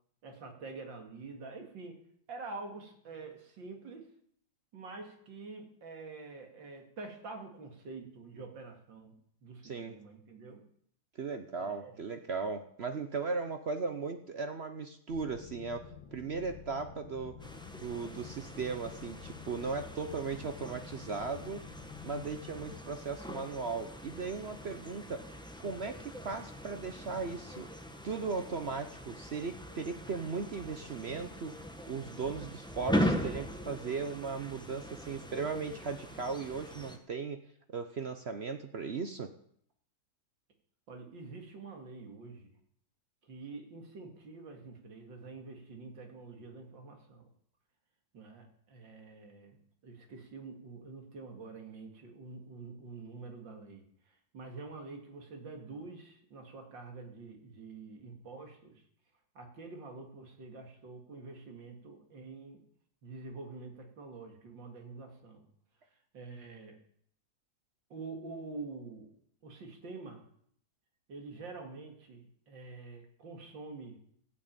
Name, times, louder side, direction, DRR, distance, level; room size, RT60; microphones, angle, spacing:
voice 1, 0.2-2.0 2.3-4.1 4.7-9.1 9.4-10.6 11.6-11.9 40.9-42.5 43.2-47.3 48.1-58.8 59.3-62.6 63.0-65.5 66.1-66.8 67.9-69.1 69.4-70.2 71.1-74.0, right 3 dB, 85° right, 3 dB, 2.7 m, -47 dB
voice 2, 9.6-9.9 11.2-17.3 17.8-21.6 22.0-25.2 25.6-27.7 28.0-31.5 31.9-37.4 37.7-39.3, right 4 dB, 55° right, 7 dB, 0.7 m, -37 dB
sound 1, 15.1-22.8, left 8 dB, 75° left, 2.1 m, -50 dB
sound 2, 17.4-37.0, equal, 5° left, 0.7 m, -40 dB
15.5 x 6.3 x 8.8 m, 0.66 s
omnidirectional pair, 2.0 m